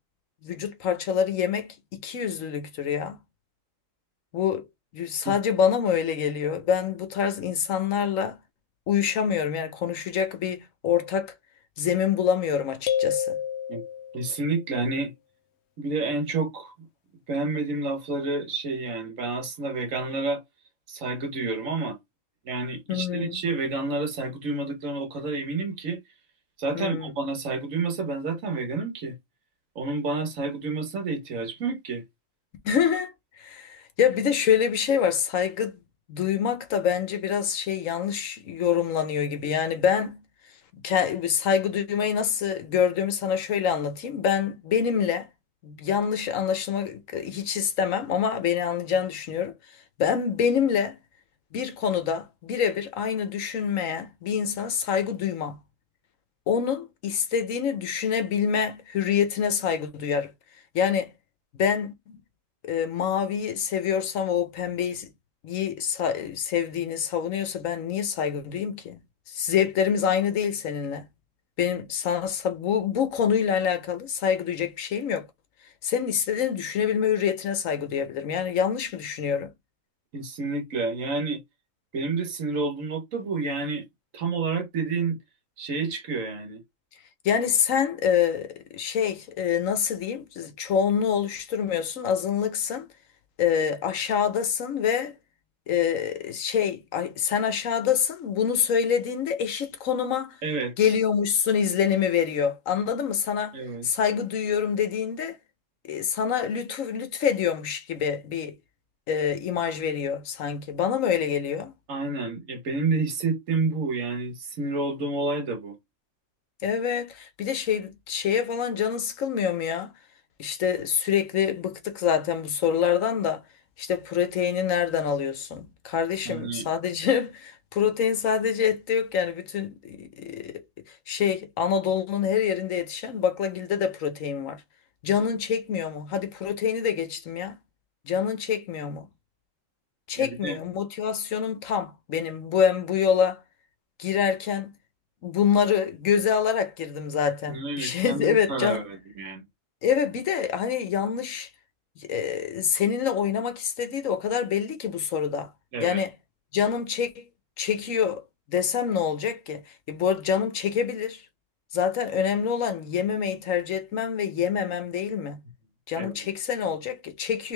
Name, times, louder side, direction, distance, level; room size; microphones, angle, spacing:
voice 1, 0.4-3.2 4.3-4.7 4.9-8.4 8.9-11.3 11.8-13.4 22.9-23.4 26.7-27.1 32.6-35.8 36.1-40.2 40.8-45.3 45.6-49.5 50.0-51.0 51.5-55.6 56.5-60.3 60.7-61.1 61.5-62.2 62.6-65.1 65.4-69.0 69.3-71.0 71.6-75.3 75.8-79.5 87.2-92.9 93.4-95.2 95.7-100.4 100.8-105.4 105.9-108.6 109.1-111.7 116.6-119.9 120.4-123.4 123.8-130.6 131.1-134.6 135.0-137.6 138.1-139.1 140.1-143.4 144.0-144.7 145.2-148.8 149.8-151.5 152.0-155.5 155.8-156.1 156.5-157.2 157.6-158.2 158.5-159.6 159.9-161.2 161.7-165.4 165.9-167.5, left 8 dB, 80° left, 1.2 m, -26 dB
sound 1, 12.9-14.4, left 9 dB, 65° left, 0.8 m, -28 dB
voice 2, 14.1-15.1 15.8-16.7 17.3-20.4 20.9-22.0 22.4-26.0 26.6-29.1 29.7-32.0 80.1-81.4 81.9-83.8 84.1-85.2 85.6-86.6 100.4-100.9 103.5-103.9 111.9-115.7 126.3-126.7 140.1-140.6 147.5-149.4 155.7-156.0 166.0-166.2, right 3 dB, 80° right, 1.5 m, -29 dB
3.4 x 3.2 x 3.3 m
omnidirectional pair, 1.3 m